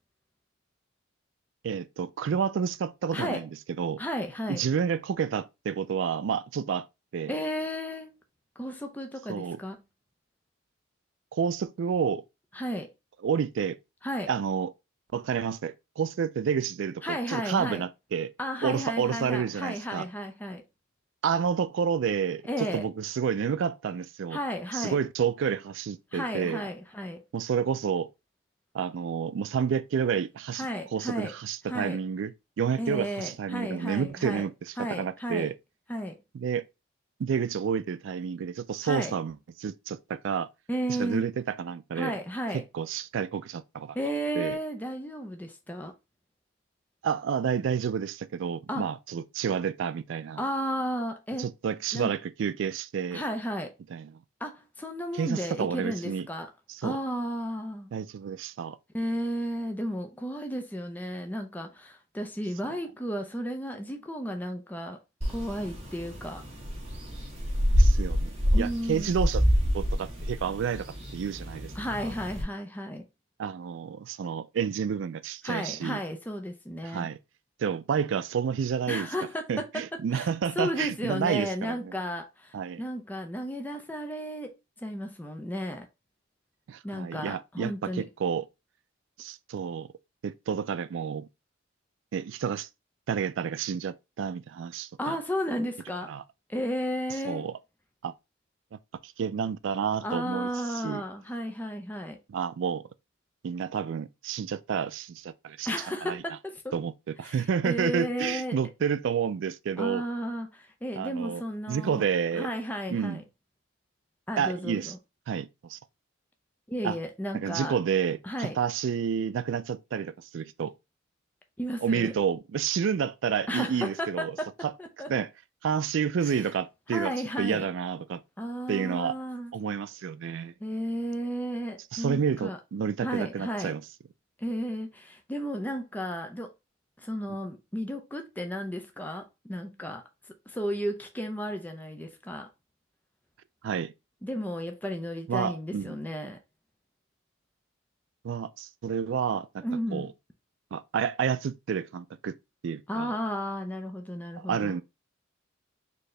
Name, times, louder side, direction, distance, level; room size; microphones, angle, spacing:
voice 1, 1.6-3.5 3.8-4.0 4.5-6.9 7.1-7.3 9.3-9.6 11.3-12.2 13.2-13.8 14.3-14.7 15.1-18.3 18.6-20.1 21.2-24.4 24.7-26.6 27.3-28.1 28.7-30.7 30.9-32.3 32.6-35.5 36.3-36.6 37.2-40.5 40.9-42.1 42.5-44.0 44.3-44.6 47.0-50.4 51.4-53.2 53.9-54.1 55.1-56.3 56.7-57.0 57.9-58.8 67.8-69.4 69.7-70.9 71.1-71.7 72.0-72.1 73.4-76.0 76.8-77.2 77.6-79.1 79.5-81.9 82.5-82.8 86.7-88.4 89.2-89.9 90.2-91.3 92.1-92.7 93.1-95.2 96.1-96.2 97.3-97.6 98.0-98.1 98.7-100.5 100.8-101.0 102.3-102.8 103.4-105.7 106.0-106.2 106.7-110.0 111.0-111.4 111.7-112.5 112.9-113.2 114.4-114.9 115.3-115.8 116.8-117.0 117.3-120.7 121.8-124.4 124.6-124.7 125.1-125.3 125.6-127.1 127.4-128.2 128.7-129.2 129.5-130.5 131.9-133.8 143.6-143.9 145.3-146.0 148.2-149.6 149.9-150.1 150.7-152.3 152.6-153.1 154.3-154.8, right 7 dB, 65° right, 0.3 m, -30 dB
voice 2, 3.1-3.4 4.0-4.6 7.3-8.1 8.6-9.8 12.5-12.9 14.0-14.3 17.0-17.8 18.4-20.6 22.4-22.9 24.3-25.0 26.1-27.2 30.6-31.3 31.7-32.0 32.8-34.5 34.8-35.5 35.9-36.2 38.8-39.1 40.7-41.3 41.9-42.6 43.9-45.9 48.7-48.9 50.4-51.5 51.9-52.1 53.1-53.7 54.4-56.5 56.8-57.9 58.9-65.0 65.3-66.4 68.5-69.2 71.8-73.0 75.4-77.1 78.9-79.8 80.1-80.3 80.6-84.5 84.8-85.9 86.8-88.1 95.0-96.1 96.5-97.5 100.0-102.2 105.7-106.7 107.2-108.6 109.8-112.1 112.3-113.2 114.3-115.0 116.7-117.7 118.2-118.6 121.6-122.1 123.5-124.5 124.8-125.1 126.2-126.4 126.9-127.7 128.4-129.5 130.6-132.6 133.0-133.7 134.4-136.5 137.0-140.0 140.5-142.5 144.2-146.4 149.6-150.1 152.9-154.8, equal, 10° left, 0.5 m, -33 dB
sound 1, 65.2-72.4, equal, 30° right, 1.4 m, -27 dB
4.2 x 2.7 x 3.2 m
head